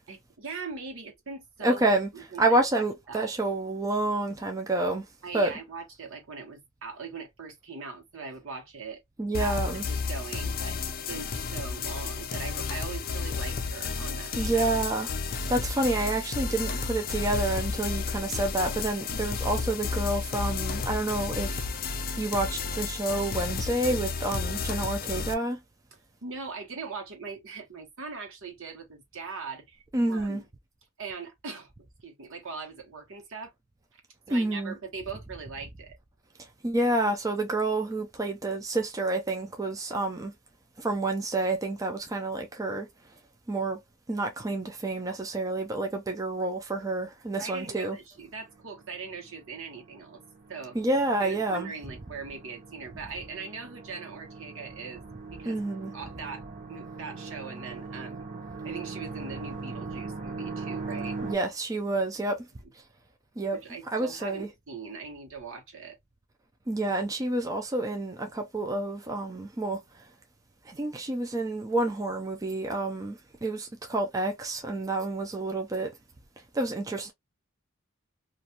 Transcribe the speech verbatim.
I, yeah, maybe. It's been so Okay. I watched that that show a long time ago. But I, I watched it like when it was out, like when it first came out, so I would watch it. Yeah. When it was going, but it's been so long that I, I always really liked her on that. Yeah. That's funny. I actually didn't put it together until you kind of said that. But then there was also the girl from, I don't know if you watched the show Wednesday with um Jenna Ortega. No, I didn't watch it. My my son actually did with his dad. Mm-hmm. Um, and, oh, excuse me, like while I was at work and stuff. So mm-hmm. I never, but they both really liked it. Yeah, so the girl who played the sister, I think, was um from Wednesday. I think that was kind of like her more, not claim to fame necessarily, but like a bigger role for her in this one too. That she, that's cool, because I didn't know she was in anything else. So yeah, I was yeah. wondering like where maybe I'd seen her, but I and I know who Jenna Ortega is because mm-hmm. of that that show, and then um I think she was in the new Beetlejuice movie too, right? Yes, she was. Yep, yep. Which I, I would say seen. I need to watch it. Yeah, and she was also in a couple of um well, I think she was in one horror movie. Um, it was it's called X, and that one was a little bit that was interesting.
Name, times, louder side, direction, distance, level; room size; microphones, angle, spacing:
voice 1, 0.1-1.8 2.1-3.3 5.2-9.0 9.4-9.6 9.8-10.8 11.1-14.7 26.2-29.8 30.1-30.4 31.0-31.7 32.0-33.5 33.9-34.0 34.3-36.0 47.4-50.2 50.5-50.8 51.2-55.0 55.3-55.6 55.9-58.3 58.6-61.2 63.5-66.0, right 5 dB, 65° right, 1.1 m, -40 dB
voice 2, 1.6-2.1 2.4-5.1 5.3-5.5 9.2-9.8 14.4-15.1 15.5-21.7 22.2-25.6 29.9-30.4 34.3-34.7 36.6-40.3 40.8-42.9 43.5-43.8 44.1-48.0 50.7-51.7 55.5-55.9 61.2-62.5 63.4-63.6 63.9-64.5 66.7-69.8 70.7-75.9 76.5-77.1, right 2 dB, 15° right, 0.4 m, -29 dB
sound 1, 9.3-25.3, left 5 dB, 45° left, 0.5 m, -32 dB
sound 2, 48.2-61.3, right 4 dB, 35° right, 0.8 m, -40 dB
2.5 x 2.2 x 2.8 m
head